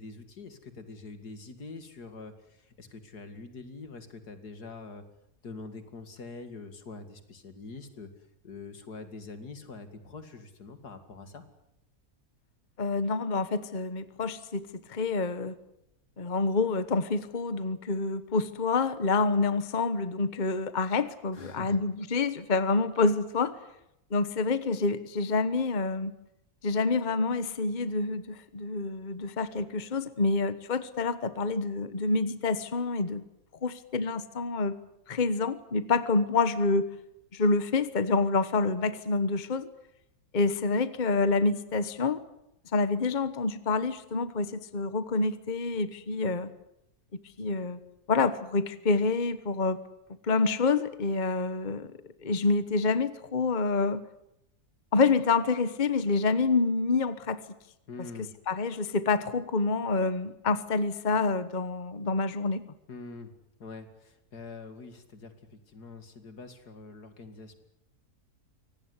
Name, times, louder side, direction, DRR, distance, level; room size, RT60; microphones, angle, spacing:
voice 1, 0.0-5.0 5.4-8.1 8.4-11.4 21.3-21.8 57.9-58.3 62.9-63.3 63.6-67.5, left 3 dB, 80° left, 9 dB, 2.9 m, -44 dB
voice 2, 12.8-15.5 16.2-23.6 24.1-26.1 26.6-33.2 33.6-34.8 35.1-36.9 37.3-39.7 40.3-42.2 42.7-46.5 47.4-47.8 48.1-49.8 50.2-51.9 52.2-54.1 54.9-57.4 58.5-62.6, left 3 dB, 30° left, 13 dB, 1.2 m, -27 dB
25.0 x 18.5 x 9.7 m, 0.83 s
omnidirectional pair, 1.7 m